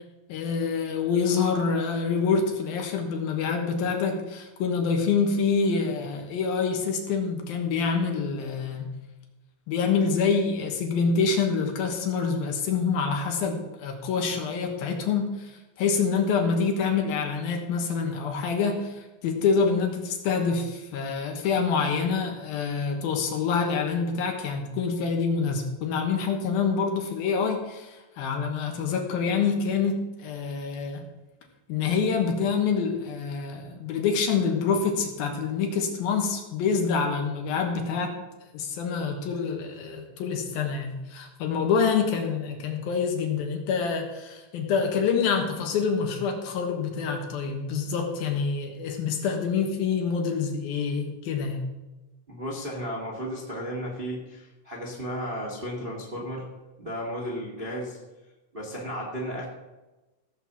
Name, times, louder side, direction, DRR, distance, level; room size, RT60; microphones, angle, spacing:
voice 1, 0.3-8.9 9.7-31.1 31.7-38.1 38.5-51.7, left 5 dB, 65° left, 3 dB, 2.8 m, -26 dB
voice 2, 52.3-56.5 56.8-58.0 58.5-59.4, equal, 70° right, -2 dB, 0.5 m, -34 dB
16.5 x 5.5 x 7.3 m, 1.1 s
omnidirectional pair, 5.1 m